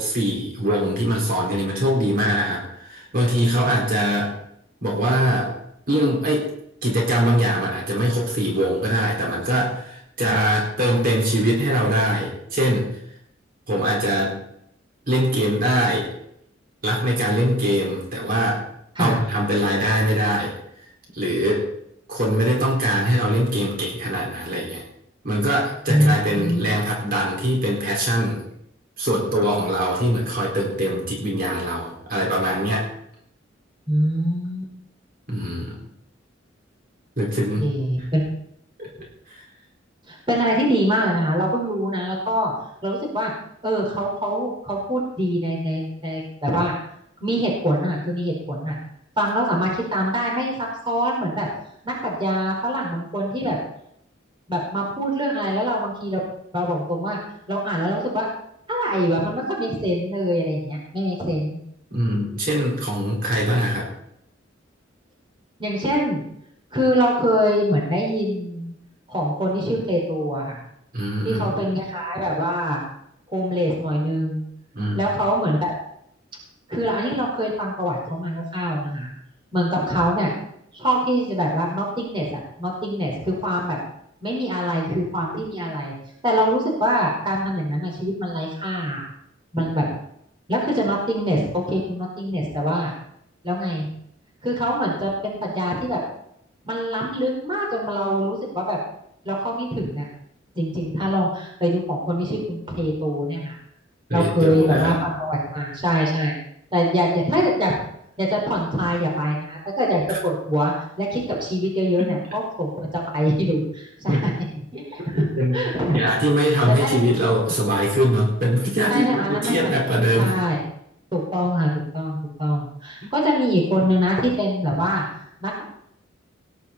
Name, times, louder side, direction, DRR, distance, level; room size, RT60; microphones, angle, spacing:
voice 1, 0.0-4.3 4.8-5.5 5.9-6.5 6.8-13.0 13.7-14.4 15.1-16.1 16.8-18.6 19.0-20.5 21.1-21.7 22.1-24.8 25.2-28.4 29.0-32.9 35.3-35.8 37.2-37.7 38.8-38.9 39.3-39.5 61.9-63.9 70.9-71.6 74.7-75.0 89.8-89.9 104.1-104.9 112.0-112.1 114.1-114.3 115.1-115.6 115.9-120.3, equal, 50° right, -2 dB, 4.6 m, -22 dB
voice 2, 25.9-26.7 33.9-34.7 37.6-38.2 40.1-42.5 42.8-43.3 43.6-46.7 47.2-48.8 49.2-51.5 51.8-53.6 54.5-56.2 56.5-57.2 57.5-58.3 58.7-61.6 65.6-66.2 66.7-68.7 69.1-70.6 71.2-72.8 73.3-74.5 74.9-75.7 76.7-79.1 79.5-80.3 80.7-83.8 84.2-85.9 86.2-89.0 89.5-89.9 90.5-92.9 93.4-93.9 94.4-96.0 96.6-98.8 99.2-100.1 100.5-103.5 104.1-106.3 106.7-107.7 108.2-114.3 114.7-115.2 115.5-116.2 116.7-116.9 118.9-119.7 120.1-120.6 121.1-125.1 125.4-125.6, equal, 25° right, -2 dB, 4.7 m, -23 dB
18.5 x 11.5 x 4.3 m, 0.72 s
head